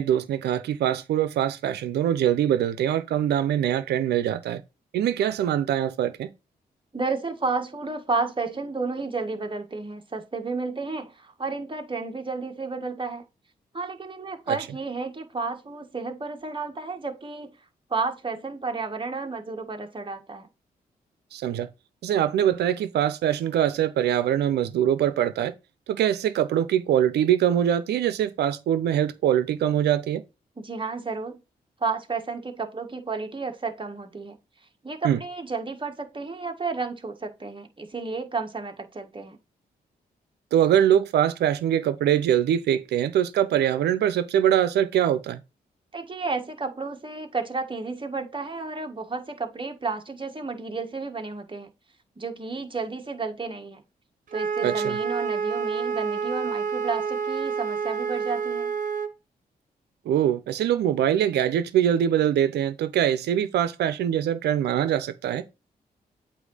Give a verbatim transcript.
एक दोस्त ने कहा कि फास्ट फूड और फास्ट फैशन दोनों जल्दी बदलते हैं और कम दाम में नया ट्रेंड मिल जाता है। इनमें क्या समानताएं और फर्क हैं? दरअसल फास्ट फूड और फास्ट फैशन दोनों ही जल्दी बदलते हैं, सस्ते भी मिलते हैं और इनका ट्रेंड भी जल्दी से बदलता है। हाँ, लेकिन इनमें फर्क अच्छा। ये है कि फास्ट फूड सेहत पर असर डालता है, जबकि फास्ट फैशन पर्यावरण और मजदूरों पर असर डालता है। समझा। जैसे आपने बताया कि फास्ट फैशन का असर पर्यावरण और मजदूरों पर पड़ता है, तो क्या इससे कपड़ों की क्वालिटी भी कम हो जाती है, जैसे फास्ट फूड में हेल्थ क्वालिटी कम हो जाती है? जी हाँ, जरूर। फास्ट फैशन के कपड़ों की क्वालिटी अक्सर कम होती है। ये हम्म। कपड़े जल्दी फट सकते हैं या फिर रंग छोड़ सकते हैं, इसीलिए कम समय तक चलते हैं। तो अगर लोग फास्ट फैशन के कपड़े जल्दी फेंकते हैं, तो इसका पर्यावरण पर सबसे बड़ा असर क्या होता है? देखिए, ऐसे कपड़ों से कचरा तेजी से बढ़ता है और बहुत से कपड़े प्लास्टिक जैसे मटेरियल से भी बने होते हैं, जो कि जल्दी से गलते नहीं हैं। तो इससे अच्छा। जमीन और नदियों में गंदगी और माइक्रोप्लास्टिक की समस्या भी बढ़ जाती है। ओह! ऐसे लोग मोबाइल या गैजेट्स भी जल्दी बदल देते हैं, तो क्या इसे भी फ़ास्ट फ़ैशन जैसा ट्रेंड माना जा सकता है?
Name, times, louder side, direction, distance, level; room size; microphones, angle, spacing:
voice 1, 0.0-4.6 4.9-6.3 14.5-14.6 21.3-21.7 22.0-25.5 25.9-30.2 35.0-35.2 40.5-45.4 54.6-55.0 60.1-65.4, right 10 dB, 90° right, 0.7 m, -23 dB
voice 2, 6.9-13.3 13.7-17.5 17.9-20.5 30.6-31.4 31.8-34.3 34.8-39.4 45.9-51.7 52.2-53.8 54.3-58.8, right 4 dB, 30° right, 1.7 m, -32 dB
Wind instrument woodwind instrument, 54.3-59.1, right 6 dB, 55° right, 1.3 m, -28 dB
8.1 x 2.8 x 5.6 m
supercardioid pair, 55°, 17 cm